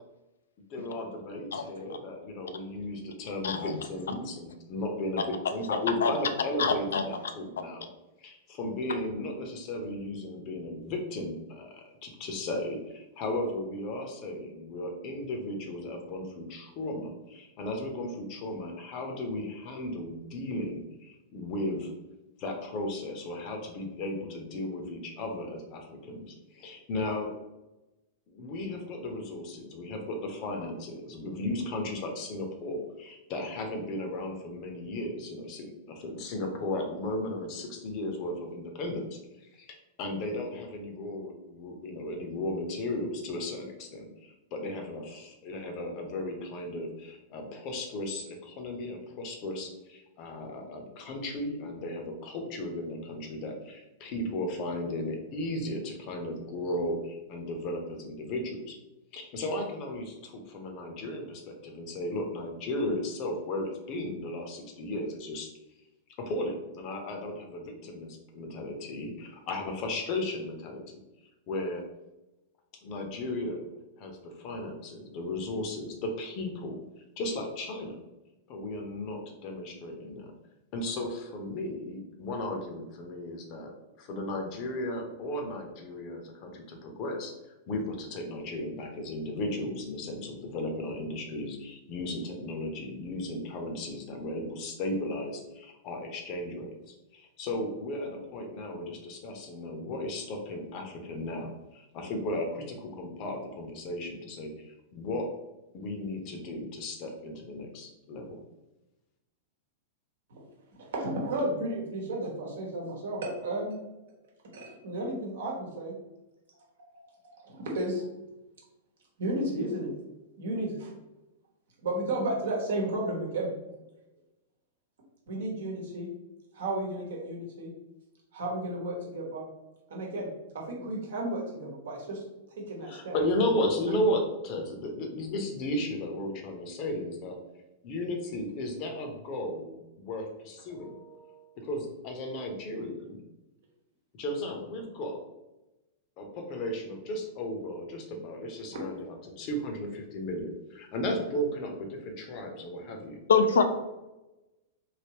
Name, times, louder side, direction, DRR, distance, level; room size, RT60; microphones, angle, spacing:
voice 1, 0.7-7.9 8.2-11.7 12.0-21.9 22.4-27.3 28.3-39.2 39.5-58.8 59.1-65.5 66.2-70.8 71.5-71.8 72.8-73.7 74.0-76.8 77.2-78.0 78.5-80.3 80.7-87.3 87.7-105.3 105.7-108.4 132.9-137.4 137.8-143.2 144.2-145.2 146.2-153.2, left 1 dB, 45° left, 3 dB, 0.7 m, -35 dB
voice 2, 3.4-3.8 5.7-6.1 6.6-7.0 153.3-153.6, left 5 dB, 70° left, 7 dB, 0.3 m, -25 dB
voice 3, 110.9-113.8 114.5-115.9 116.9-117.0 117.4-118.0 119.2-119.9 120.4-120.9 121.8-123.5 125.3-126.1 126.5-127.7 128.3-129.4 129.9-130.3 130.5-132.2 132.6-133.1 133.9-134.0, right 1 dB, 65° right, -2 dB, 1.0 m, -33 dB
3.3 x 2.8 x 2.9 m, 1.0 s
figure-of-eight pair, 100°, 0 cm